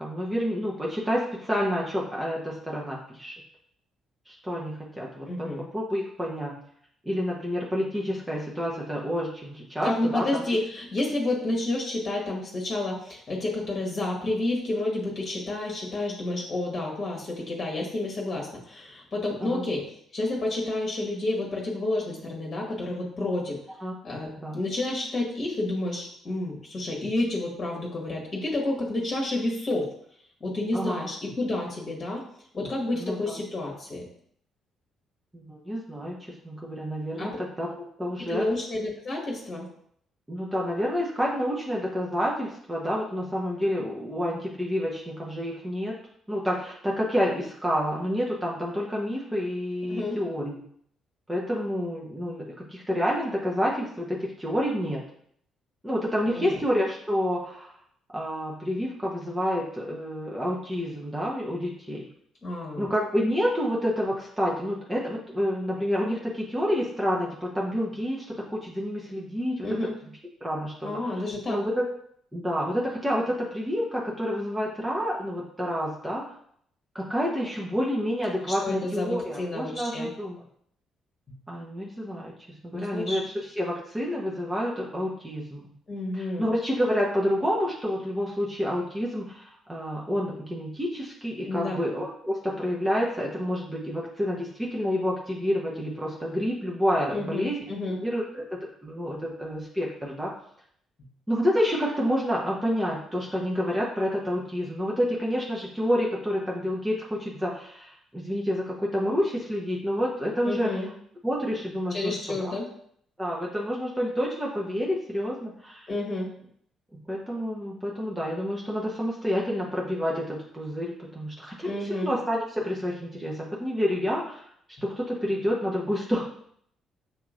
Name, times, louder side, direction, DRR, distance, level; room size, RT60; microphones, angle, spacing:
voice 1, 0.0-3.3 4.3-6.6 7.1-10.2 19.4-19.6 23.8-24.0 24.4-24.6 30.7-31.1 32.9-33.3 35.3-36.2 36.4-37.7 38.0-38.5 40.3-45.9 46.3-50.6 51.3-55.0 55.8-57.7 58.1-62.1 62.8-69.7 70.4-71.2 71.5-71.8 72.3-76.2 76.9-80.4 81.5-82.3 82.6-85.7 86.1-97.6 97.9-100.3 101.3-110.8 111.2-112.1 112.4-112.5 113.2-115.9 116.9-124.4 124.8-126.2, equal, 15° right, -4 dB, 1.0 m, -29 dB
voice 2, 5.3-5.6 9.8-23.6 24.0-29.9 30.4-32.2 32.5-34.0 37.2-37.3 38.2-39.7 49.9-50.2 56.3-56.6 62.4-62.9 69.6-70.0 70.8-71.6 78.4-80.1 81.3-81.4 82.7-83.2 85.9-86.5 91.4-91.8 97.1-98.0 110.4-110.9 111.9-112.7 115.9-116.3 121.6-122.1, left 2 dB, 35° left, -2 dB, 1.3 m, -30 dB
6.8 x 2.9 x 2.6 m, 0.65 s
figure-of-eight pair, 45°, 0 cm